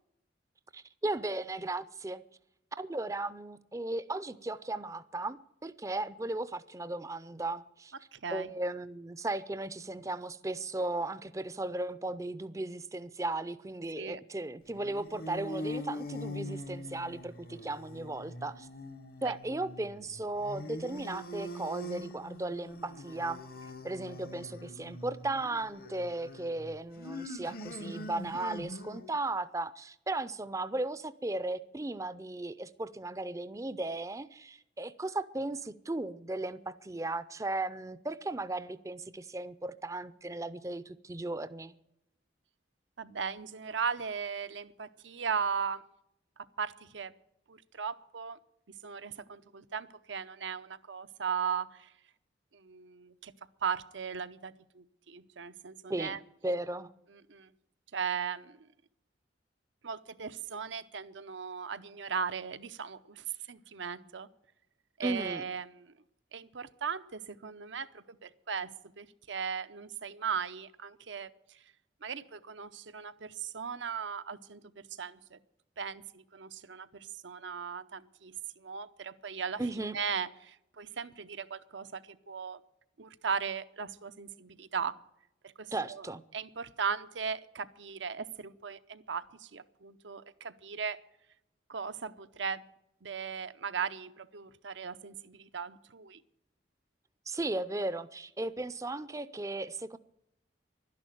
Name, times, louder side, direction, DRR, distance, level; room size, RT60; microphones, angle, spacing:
voice 1, 0.7-2.2 2.8-7.9 8.3-18.7 19.2-41.7 55.9-56.2 56.4-56.9 65.0-65.4 79.6-80.0 85.7-86.2 97.3-100.0, right 2 dB, 15° right, 15 dB, 0.5 m, -36 dB
voice 2, 8.1-8.5 14.0-14.2 19.2-19.3 43.0-45.8 46.4-47.1 47.5-48.4 48.8-51.9 52.5-53.3 53.6-56.2 57.1-57.5 57.9-58.6 59.8-64.3 65.0-65.9 66.3-68.7 69.0-71.3 72.0-75.4 75.8-79.6 79.9-82.6 83.0-84.9 85.6-86.0 86.3-91.0 91.7-92.6 93.0-96.2, right 6 dB, 85° right, 12 dB, 0.8 m, -37 dB
sound 1, 14.7-29.2, left 1 dB, 50° left, 0.9 m, -43 dB
12.0 x 10.5 x 9.2 m, 0.83 s
head